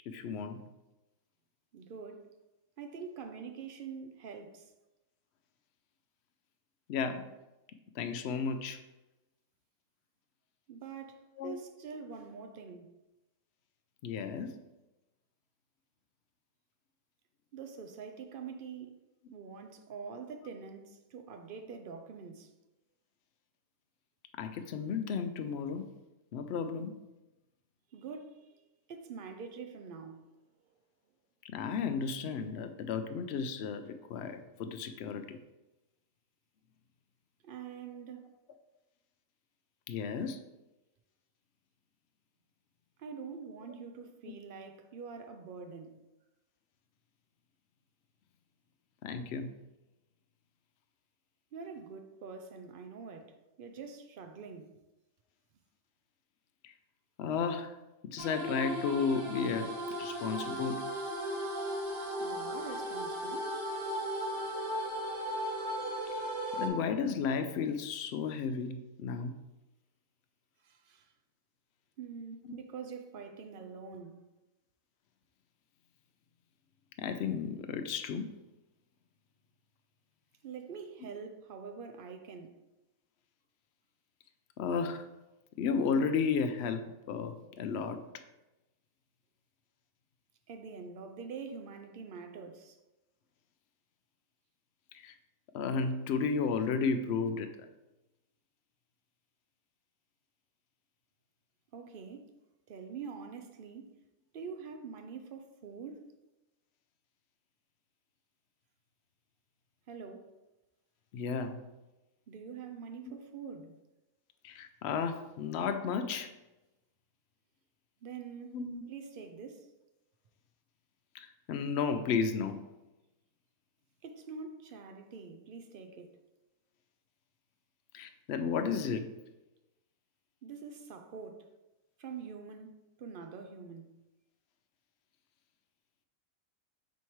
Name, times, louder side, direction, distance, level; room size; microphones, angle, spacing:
voice 1, 0.1-0.7 6.9-7.3 7.9-8.8 11.4-11.5 14.0-14.6 24.4-25.9 26.3-26.9 31.4-35.4 39.9-40.4 49.0-49.5 56.6-56.7 57.2-57.8 58.0-59.7 60.0-60.9 66.6-69.3 72.4-72.5 77.0-78.3 84.6-85.1 85.6-88.0 94.9-95.2 95.5-97.7 111.1-111.7 114.4-116.3 118.5-118.8 121.1-122.6 127.9-129.1, left 5 dB, 65° left, 0.7 m, -33 dB
voice 2, 1.7-2.3 2.8-4.7 10.7-12.9 17.5-19.0 19.3-22.5 27.9-28.6 28.9-30.3 37.4-38.4 43.0-46.0 51.5-54.8 62.2-63.6 70.6-71.1 72.0-74.3 80.4-82.6 90.5-92.8 101.7-102.4 102.7-104.0 104.3-106.1 109.9-110.3 112.3-113.8 118.0-119.7 124.0-126.2 130.4-131.5 132.0-134.0, right 5 dB, 65° right, 0.5 m, -45 dB
sound 1, 58.2-66.7, equal, 25° right, 0.9 m, -36 dB
7.1 x 4.6 x 3.1 m
omnidirectional pair, 1.5 m